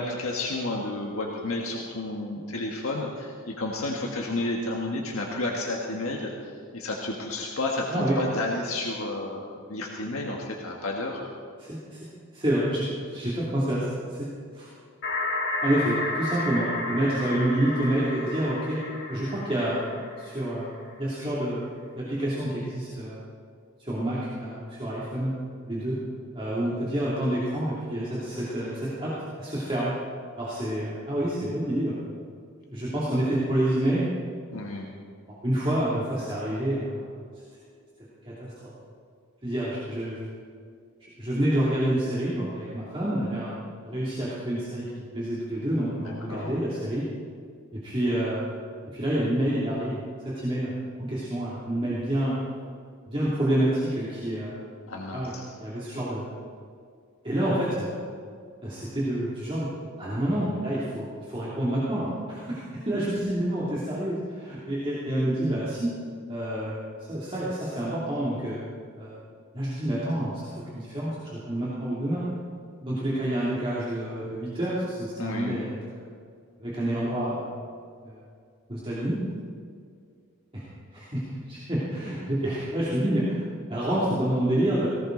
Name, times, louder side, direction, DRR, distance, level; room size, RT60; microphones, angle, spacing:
voice 1, 0.0-11.2 34.5-34.9 46.3-46.5 54.9-55.4 75.2-75.6, left 2 dB, 75° left, -1 dB, 1.6 m, -31 dB
voice 2, 11.6-12.1 12.3-14.3 14.5-14.7 15.6-18.8 19.1-20.7 21.0-23.2 23.8-25.3 25.6-26.0 26.3-29.9 30.4-32.0 32.6-34.1 35.3-37.1 38.2-38.7 39.4-40.3 41.0-43.6 43.8-47.0 47.7-48.5 48.9-50.7 51.0-52.4 53.1-54.6 55.1-55.3 55.6-56.2 57.2-57.9 58.6-59.7 60.0-65.9 66.3-68.6 69.0-69.1 69.5-72.2 72.8-76.0 76.6-77.5 78.0-78.2 78.7-79.1 80.5-80.6 80.9-83.4 83.7-84.9, right 1 dB, 25° right, -8 dB, 2.8 m, -28 dB
ice cave, 15.0-20.7, left 2 dB, 55° left, 3.1 m, -32 dB
19.5 x 17.5 x 4.0 m, 2.1 s
head